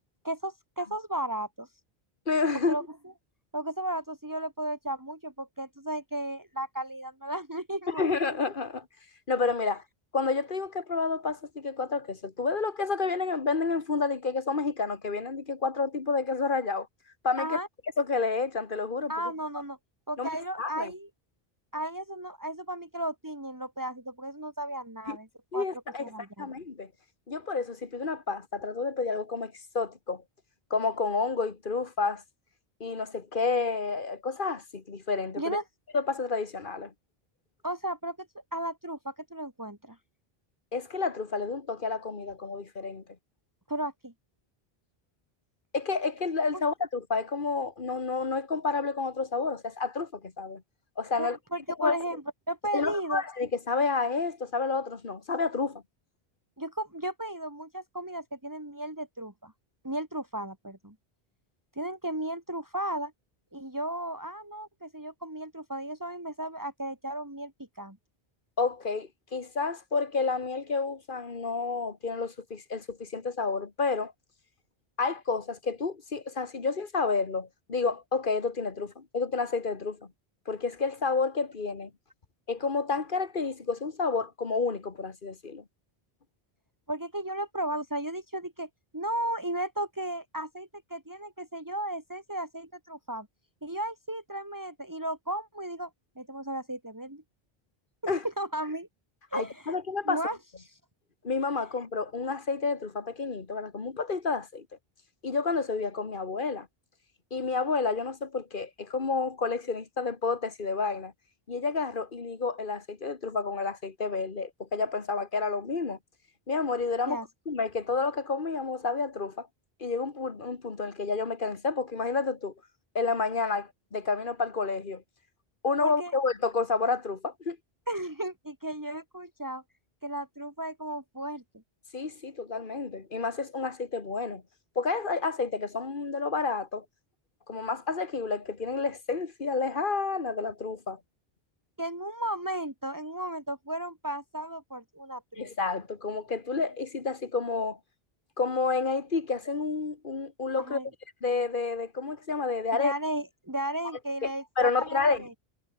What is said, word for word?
Quesos, quesos baratos. Porque los quesos, los quesos baratos sí yo le puedo echar mucho porque tú sabes que la calidad no es la misma. No, pero mira, cuando yo te digo que he probado pasas así que cuatro quesos, tú ves de los quesos que vienen, en- venden en funda de que, que son mexicanos, que vienen de que cuatro tipos de queso rallado. Para mí que es Ah, eso que le echan, te lo juro, ah, porque no, no, no. no Porque me ahí, lo- sabe. ahí, ahí eso no, eso para mí que lo tiñen los pedacitos, porque eso no sabía nada, esos Sí, cuatro está- quesos rallados. exactamente. Yo por eso, si pido una pasta, trato de pedir algo como exótico, como con hongo y trufas y no sé qué, cosas así diferentes, Yo pero no, yo no pido pastas tradicionales. o sea, pero que tú- a la trufa que tú lo encuentras. Es que la trufa le da un toque a la comida como diferente. Pero aquí. Es que, es que el, el sabor a trufa es como, no, no, no es comparable con otro sabor, o sea, es a trufa que sabe. O sea, no es Por- que te Porque, puedo por decir, ejemplo, yo he o sea, no te puedo pedido, decir que sabe a esto, sabe a lo otro, no, sabe a trufa. yo, he co- yo he pedido muchas comidas que tienen miel de trufa, miel trufada, perdón. Tienen que miel trufada y yo, ah, no, qué sé yo, con miel trufada. Y eso a mí me sabe a que le echaron miel picante. Ok, quizás porque la miel que usan no tiene lo sufic- el suficiente sabor, pero hay cosas que tú, sí, o sea, si yo sin saberlo digo, ok, esto tiene trufa, esto tiene aceite de trufa, porque es que el sabor que tiene es como tan característico, es un sabor como único, por así decirlo. Porque es que yo lo he probado, o sea, yo he dicho de que no, y meto que aceite que tiene, qué sé yo, esencia de aceite trufado. Y yo, ay, sí, tráeme este. Y lo como y digo, este me sabe a aceite verde. No, a mí, Ay, ¿tú ¿sabes qué me pasó? what? Mi mamá compró un aceite de trufa pequeñito, ¿verdad? Como un potito de aceite. Y yo cuando se vivía con mi abuela. Y mi abuela, yo no sé por qué, es como coleccionista de potes y de vainas. Y ella agarró y ligó el aceite de trufa con el aceite verde, porque ella pensaba que era lo mismo. Mi amor, y Qué duramos como asco. un mes que todo lo que comíamos sabía a trufa. Y llegó un, pu- un punto en el que ya yo me cansé, porque imagínate tú, en la mañana, de camino para el colegio, uno va Porque, vuelto con sabor a trufa. y que yo he escuchado que la trufa es como fuerte. Sí, sí, totalmente. Y más es un aceite bueno. Porque hay hay aceites que son de lo barato, como más asequibles, que tienen la esencia lejana de la trufa. Que en un momento, en un momento fueron pasados por una trufa. Exacto, como que tú le hiciste así como, como en Haití, que hacen un, un, un locro Ay, de, de, de, de- ¿cómo es que se llama? De, de de, arenque, are, de arenque y le pero no tiene sacan la arenque, leche.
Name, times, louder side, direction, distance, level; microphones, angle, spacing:
voice 1, 0.2-1.7 2.7-2.8 3.5-8.0 9.6-9.7 17.4-17.7 19.1-19.8 20.1-21.1 21.7-25.3 25.5-25.6 26.0-26.5 35.4-35.6 37.6-38.2 38.5-40.0 43.7-44.1 51.2-52.2 52.5-53.2 56.6-59.5 59.8-60.9 61.8-63.1 63.5-67.5 67.8-68.0 86.9-88.7 88.9-93.3 93.6-95.9 96.2-97.2 98.0-98.9 99.3-99.7 100.0-100.4 117.1-117.2 125.8-126.1 127.9-129.6 130.0-131.4 141.8-145.5 150.7-150.9 152.7-155.3, right 1 dB, 20° right, 3.1 m, -34 dB
voice 2, 2.3-2.8 7.9-8.9 9.3-9.8 10.1-16.9 17.2-17.6 18.0-19.1 20.2-20.9 25.1-25.2 25.5-26.1 26.4-26.9 27.3-30.2 30.7-32.2 32.8-35.6 35.9-36.9 40.7-43.0 45.7-50.6 51.0-51.4 51.8-52.0 52.7-55.8 68.6-74.1 75.0-80.1 80.5-81.9 82.5-85.6 98.1-98.2 99.3-100.2 101.2-104.7 105.2-106.7 107.3-111.1 111.5-116.0 116.5-119.5 119.8-122.5 123.0-125.0 125.6-127.6 131.9-134.4 134.8-136.9 137.5-141.0 145.4-147.8 148.4-150.8 151.2-152.9 154.6-155.3, left 4 dB, 55° left, 1.9 m, -30 dB
omnidirectional pair, 1.0 m